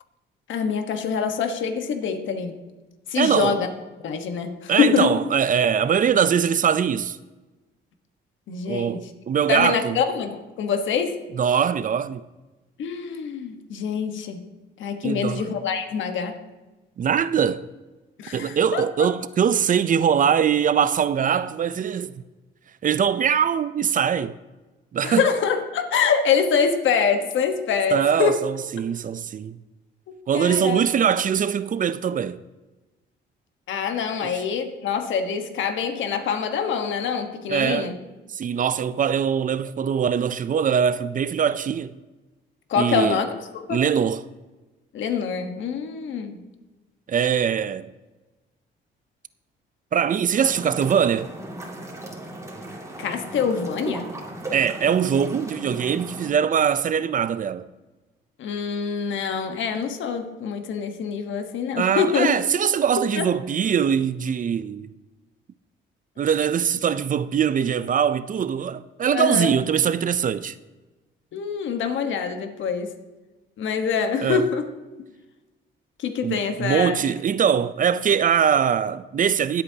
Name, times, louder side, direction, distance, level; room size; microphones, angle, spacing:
voice 1, 0.5-2.5 3.1-3.7 4.0-5.2 8.5-9.0 9.5-11.2 12.8-14.4 14.8-16.4 18.2-19.1 25.0-28.4 30.1-30.8 33.7-37.9 42.7-43.3 43.7-43.8 44.9-46.4 53.0-54.0 58.4-62.3 63.2-63.3 69.1-69.5 71.3-72.9 73.6-74.7 76.0-77.0, left 6 dB, 75° left, 1.3 m, -25 dB
voice 2, 3.2-3.6 4.7-7.2 8.7-10.0 11.4-12.2 15.0-15.4 17.0-17.7 18.3-22.2 22.8-24.4 24.9-25.3 27.9-29.6 30.3-32.4 34.2-34.3 37.5-37.9 38.3-41.9 42.7-43.2 43.7-44.3 47.1-47.9 49.9-51.3 54.5-57.7 61.8-64.9 66.2-70.5 74.2-74.4 76.2-79.6, right 8 dB, 40° right, 0.5 m, -22 dB
sound 1, 50.3-56.3, right 1 dB, 15° right, 2.3 m, -36 dB
21.5 x 8.3 x 2.8 m
cardioid pair, 90°, 20 cm